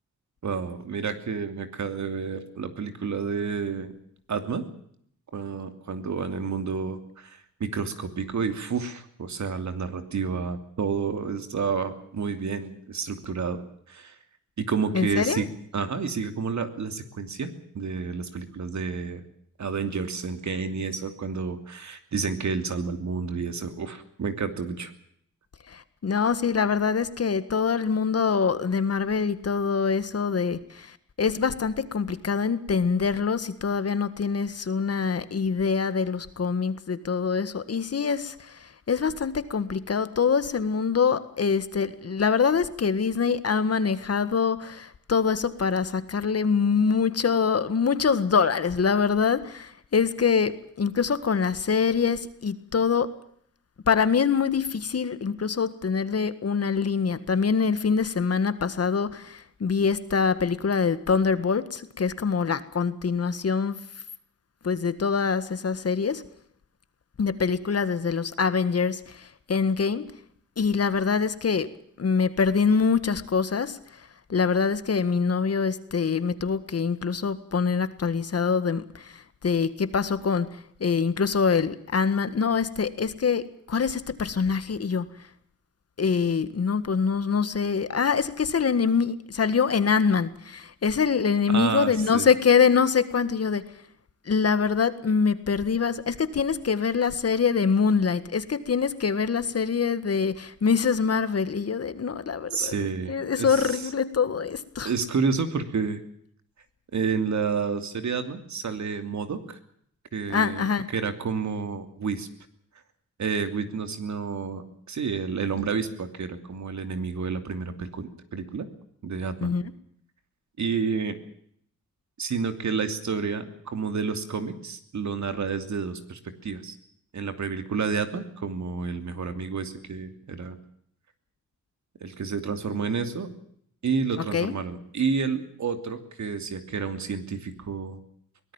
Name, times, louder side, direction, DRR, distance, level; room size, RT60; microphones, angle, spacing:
voice 1, 0.4-3.9 4.3-4.7 5.3-14.2 14.6-15.5 15.7-17.5 17.7-19.2 19.6-24.9 91.5-92.3 102.5-103.7 104.8-106.0 106.9-109.6 110.1-110.6 110.9-112.3 113.2-118.7 119.0-119.5 120.6-121.2 122.2-126.8 127.1-130.6 132.0-133.3 133.8-138.0, right 5 dB, 65° right, 8 dB, 2.9 m, -30 dB
voice 2, 14.9-15.4 25.7-53.1 53.9-63.8 64.6-66.2 67.2-70.1 70.6-71.7 72.0-85.1 86.0-93.7 94.3-104.9 110.3-110.9 119.4-119.6 134.3-134.5, left 6 dB, 50° left, 12 dB, 1.8 m, -24 dB
23.5 x 18.5 x 7.2 m, 0.66 s
wide cardioid pair, 115°, 31 cm